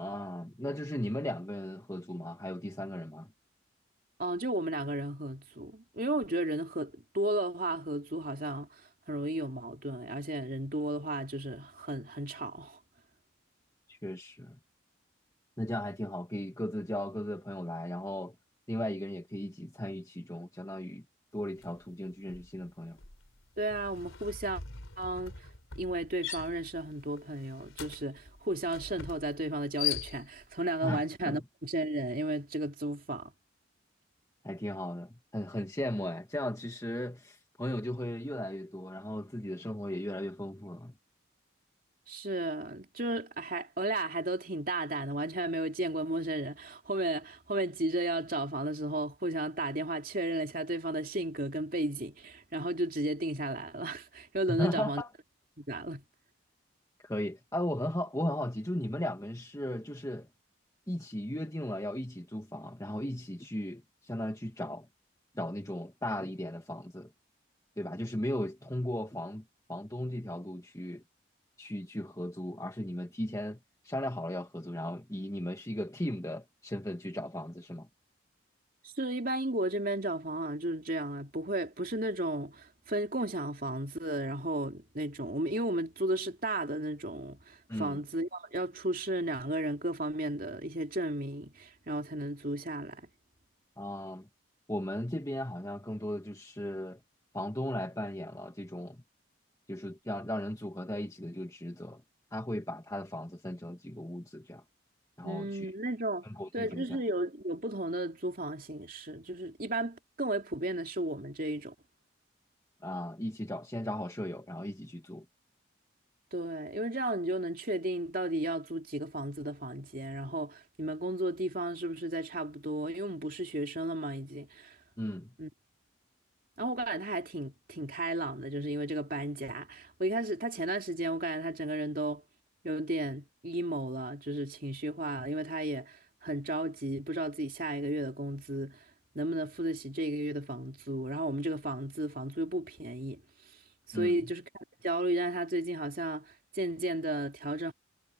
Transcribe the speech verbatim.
啊，那就是你们两个人合租吗？还有第三个人吗？嗯，就我们两个人合租，因为我觉得人合多的话，合租好像很容易有矛盾，而且人多的话就是很很吵。确实，那这样还挺好，可以各自叫各自的朋友来，然后另外一个人也可以一起参与其中，相当于多了一条途径去认识新的朋友。对啊，我们互相因为对方认识了很多朋友，就是互相渗透在对方的交友圈，从两个完全的陌生人，因为这个租房。还挺好的，很很羡慕哎，这样其实朋友就会越来越多，然后自己的生活也越来越丰富了。是，就是还我俩还都挺大胆的，完全没有见过陌生人。后面后面急着要找房的时候，互相打电话确认了一下对方的性格跟背景，然后就直接定下来了。因为伦敦找房太复杂了。可以啊，我很好，我很好奇，就是你们两个人是就是一起约定了要一起租房，然后一起去相当于去找找那种大一点的房子，对吧？就是没有通过房房东这条路去去去合租，而是你们提前商量好了要合租，然后以你们是一个 team 的身份去找房子，是吗？是一般英国这边找房啊就是这样啊，不会不是那种分共享房子，然后那种我们因为我们租的是大的那种房嗯。子，要要出示两个人各方面的一些证明，然后才能租下来。啊，我们这边好像更多的就是房东来扮演了这种，就是让让人组合在一起的这个职责，他会把他的房子分成几个屋子这样，然后嗯，去那种分工对，就竞争这样。是有有不同的租房形式，就是一般更为普遍的是我们这一种。啊，一起找，先找好舍友，然后一起去租。对，因为这样你就能确定到底要租几个房子的房间，然后你们工作地方是不是在差不多，因为我们不是学生了嘛，已经。嗯。然后我感觉他还挺挺开朗的，就是因为这个搬家。我一开始他前段时间我感觉他整个人都有点 emo 了，就是情绪化了，因为他也很着急，不知道自己下一个月的工资能不能付得起这个月的房租。然后我们这个房子房租又不便宜，所以嗯。就是看他焦虑。但是他最近好像渐渐的调整。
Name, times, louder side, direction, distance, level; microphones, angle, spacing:
voice 1, 0.0-3.3 13.9-14.6 15.6-18.3 18.7-21.0 21.3-23.0 30.8-31.4 34.4-40.9 54.5-55.1 57.0-60.3 60.9-64.9 65.3-67.1 67.8-69.4 69.7-71.0 71.6-73.6 73.8-77.9 87.7-88.0 93.8-94.3 94.7-97.0 97.3-99.0 99.7-102.0 102.3-104.6 105.2-105.7 106.2-106.8 112.8-115.2 125.0-125.3 143.9-144.2, left 1 dB, 15° left, 1.6 m, -36 dB
voice 2, 4.2-12.8 23.6-24.6 25.0-25.3 25.8-33.3 42.1-55.0 55.6-56.0 79.0-93.0 105.2-106.2 106.5-111.7 116.3-124.8 125.4-125.5 126.6-132.2 132.6-138.8 139.1-143.2 143.9-144.5 144.8-147.7, right 1 dB, 45° right, 2.9 m, -34 dB
sound 1, 21.6-21.8 22.1-30.6, left 9 dB, 90° left, 3.8 m, -41 dB
head